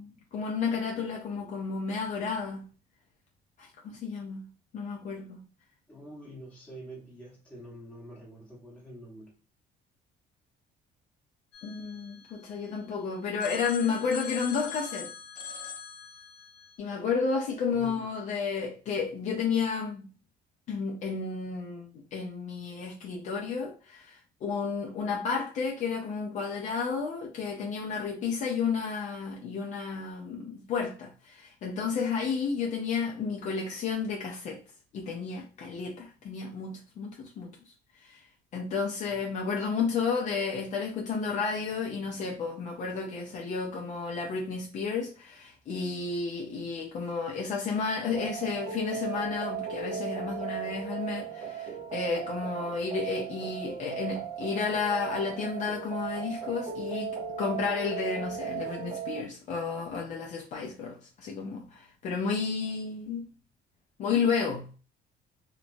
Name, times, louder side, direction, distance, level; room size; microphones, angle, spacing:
voice 1, 0.0-2.6 3.6-4.5 4.7-5.4 11.6-15.1 16.8-20.1 20.7-34.6 34.9-37.5 38.0-38.2 38.5-63.3 64.0-64.7, left 5 dB, 45° left, 0.4 m, -32 dB
voice 2, 5.9-9.3 17.7-17.9 39.1-39.3, equal, 10° left, 0.9 m, -46 dB
Telephone, 11.5-12.9 13.4-16.8, left 6 dB, 85° left, 0.7 m, -42 dB
sound 1, 48.2-59.2, right 7 dB, 30° right, 0.5 m, -36 dB
2.9 x 2.2 x 2.6 m
cardioid pair, 160°, 17 cm